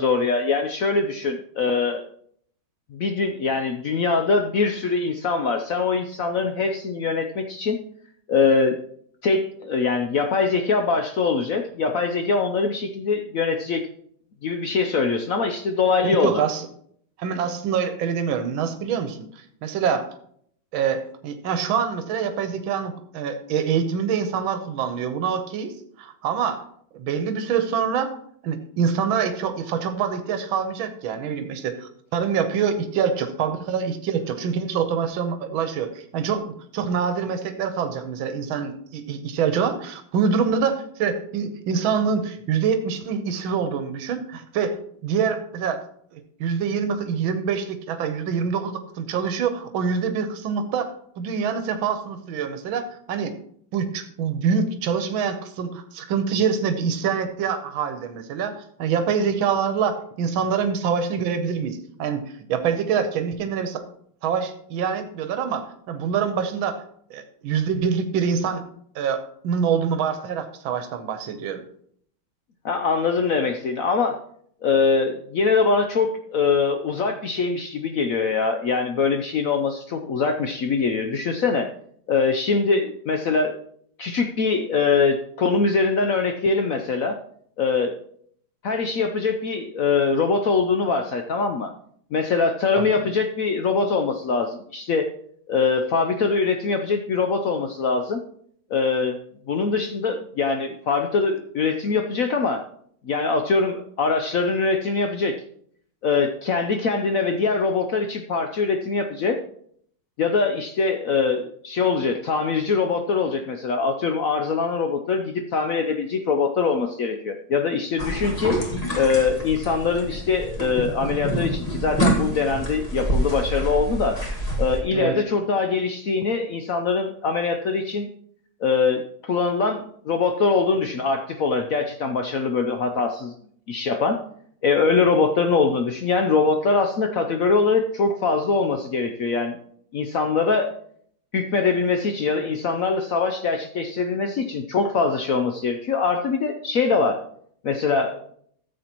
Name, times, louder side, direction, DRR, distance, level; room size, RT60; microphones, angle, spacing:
voice 1, 0.0-2.1 2.9-7.8 8.3-8.8 9.2-13.8 14.4-16.4 72.6-74.2 74.6-81.7 82.1-83.6 84.0-87.2 87.6-88.0 88.6-91.7 92.1-95.1 95.5-98.2 98.7-99.2 99.5-102.6 103.0-105.4 106.0-109.4 110.2-118.6 118.9-124.2 124.6-128.1 128.6-133.3 133.7-134.2 134.6-139.6 139.9-140.7 141.3-147.2 147.6-148.2, left 4 dB, 75° left, 5 dB, 0.7 m, -23 dB
voice 2, 16.0-16.7 17.2-20.1 20.7-26.6 26.9-28.2 28.4-44.8 45.0-45.8 46.1-53.3 53.7-62.2 62.5-63.9 64.2-66.8 67.1-68.6 69.0-71.6 92.8-92.9 124.9-125.2, right 6 dB, 85° right, 8 dB, 1.6 m, -25 dB
sound 1, 118.0-124.8, right 1 dB, 20° left, 1.7 m, -27 dB
13.5 x 7.6 x 2.9 m, 0.63 s
omnidirectional pair, 2.2 m